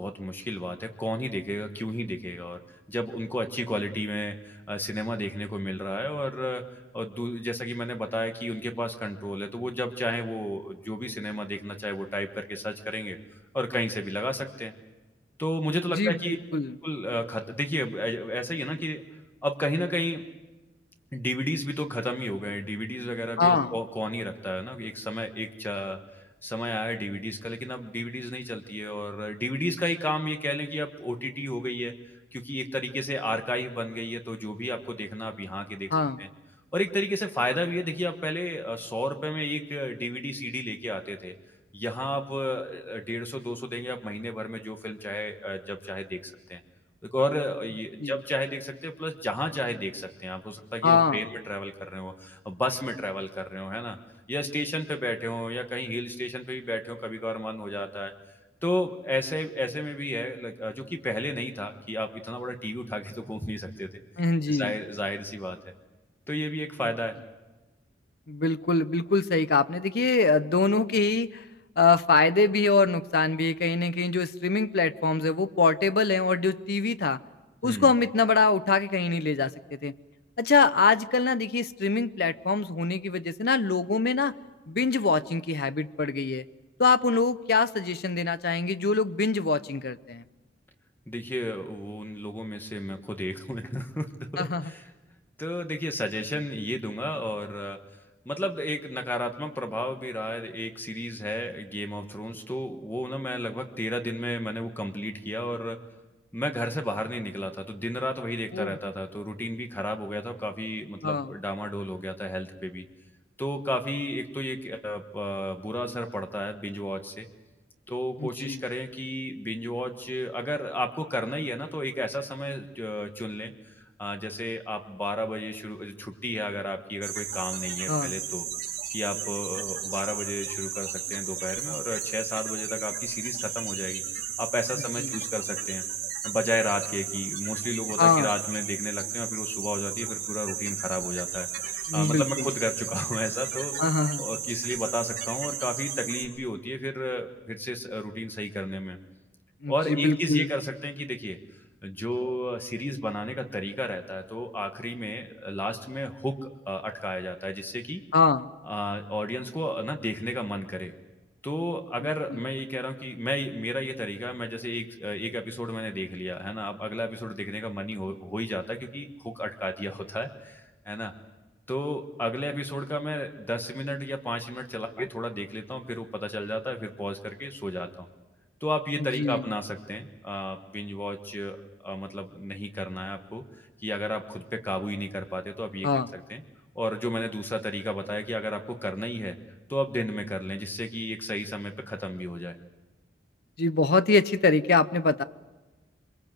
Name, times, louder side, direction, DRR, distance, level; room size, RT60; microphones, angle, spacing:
voice 1, 0.0-2.6 2.9-6.6 6.9-13.2 13.5-14.7 15.4-16.4 16.8-19.0 19.4-20.2 21.1-31.9 32.3-35.9 36.2-36.3 36.7-41.3 41.7-46.6 47.1-54.0 54.3-58.1 58.6-64.0 64.5-65.6 66.3-67.2 77.6-77.9 91.1-94.1 94.3-94.9 95.4-97.8 98.2-105.8 106.3-112.8 113.4-117.3 117.9-123.5 124.0-128.4 128.9-135.8 136.2-143.7 144.2-149.0 149.7-151.4 151.8-158.0 158.7-160.9 161.4-171.1 171.7-178.1 178.6-181.6 181.8-183.4 183.8-186.4 186.7-189.3 189.7-192.6, equal, 10° left, 6 dB, 1.3 m, -32 dB
voice 2, 23.4-23.7 35.9-36.2 48.0-48.1 50.8-51.3 64.2-64.7 68.3-71.4 71.8-77.2 77.6-79.9 80.4-84.3 84.7-86.4 86.8-90.2 94.4-94.7 108.5-108.8 111.0-111.3 118.2-118.6 127.9-128.1 138.0-138.3 141.9-142.5 143.8-144.2 149.6-150.5 158.1-158.5 179.2-179.5 185.8-186.1 193.6-195.2, left 4 dB, 60° left, 14 dB, 0.7 m, -24 dB
sound 1, 127.0-146.3, right 10 dB, 55° right, 4.0 m, -34 dB
25.0 x 23.0 x 7.8 m, 1.2 s
head